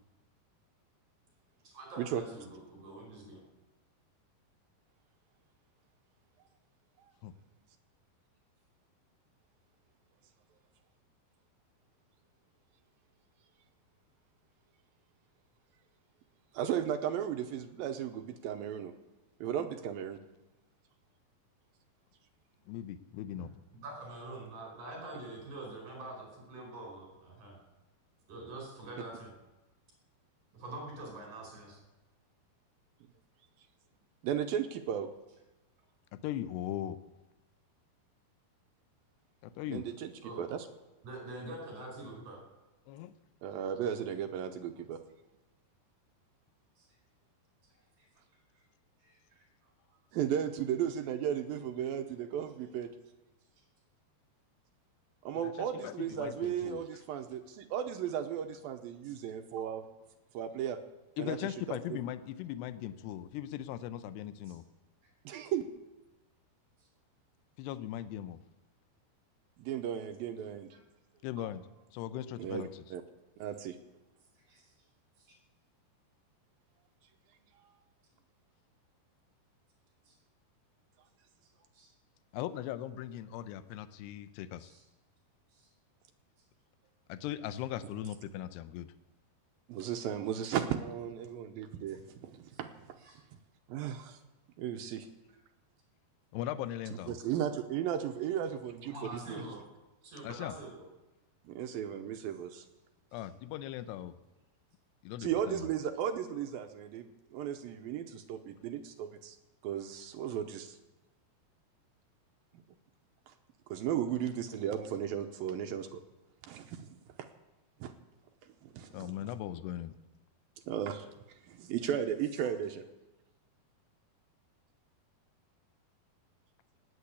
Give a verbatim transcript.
Which one? And so if na Cameroon with the face, let's say we go beat Cameroon. No. If we don't beat Cameroon. Maybe, maybe not. That Cameroon, now every time they play us, remember how to play ball. Uh-huh. Just forget that thing. If I don't beat us by now, since. Then they change keeper. I tell you, oh. I tell you. Then they change keeper, oh. That's what. They, they get penalty goalkeeper. Mm-hmm. Uh, I better say they get penalty goalkeeper. And then too, they don't say Nigeria they pay for penalty, they can't be paid. Among all these lasers, we all these fans, they see all these lasers, we all these fans they use uh, for our, for a player. If the chess keeper, if it be mind, if it be mind game too, if you say this one said not sabi anything, no. If it just be mind game, oh. Game don't end. Game don't end. Game don't end. So we're going straight to yeah, penalties. Yeah. That's it. I hope Nigeria don't bring in all their penalty takers. I tell you, as long as Tolu not play penalty, I'm good. Moses and Moses and everyone did there. We will see. What about Nelenta? You not to, you not to, you not to for good for this thing. I see. Yes, even we save us. Ah, you bought Nelenta. You don't see all these lasers, all these lasers, man. They, honestly, we need to stop it. They need to stop it because what's all this? Because you know we good if this thing they happen for nation for Nations Cup. Oh man, that ball was going in. Uh, he tried it. He tried it.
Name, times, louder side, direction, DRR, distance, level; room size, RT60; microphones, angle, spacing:
voice 1, 1.6-3.4 23.3-27.6 28.3-29.3 30.5-31.8 40.2-40.4 41.0-42.4 46.8-46.9 48.0-48.1 49.0-49.4 59.0-59.1 64.5-64.6 65.4-65.5 70.7-70.8 74.5-74.7 75.2-75.4 80.1-80.2 81.7-81.9 84.6-84.8 85.5-85.7 93.0-93.2 97.2-97.3 98.9-99.6 100.0-100.8 122.4-122.5, right 2 dB, 50° right, 0 dB, 6.2 m, -46 dB
voice 2, 16.5-18.9 19.4-20.2 34.2-35.1 39.7-40.1 40.4-40.7 43.4-45.0 50.1-52.9 55.2-59.8 60.3-60.8 61.2-61.4 61.7-62.0 65.3-65.7 69.6-70.7 72.4-73.0 73.4-73.8 89.7-92.7 93.7-94.2 94.6-95.1 97.1-99.4 101.5-102.6 105.2-109.4 109.6-110.8 113.3-113.4 113.7-116.0 116.4-116.9 117.2-117.3 117.8-117.9 118.7-119.1 120.7-121.1 121.5-122.8, right 9 dB, 75° right, 6 dB, 2.3 m, -35 dB
voice 3, 22.7-23.5 36.1-37.0 39.4-39.8 42.9-43.1 55.4-56.8 61.2-64.6 67.6-68.4 71.2-71.6 71.9-72.8 82.3-84.7 87.1-88.9 96.3-97.2 100.2-100.5 103.1-104.1 105.0-105.7 110.0-110.1 118.9-119.9, left 12 dB, 85° left, 12 dB, 2.8 m, -39 dB
18.5 x 8.8 x 8.3 m, 1.0 s
omnidirectional pair, 4.8 m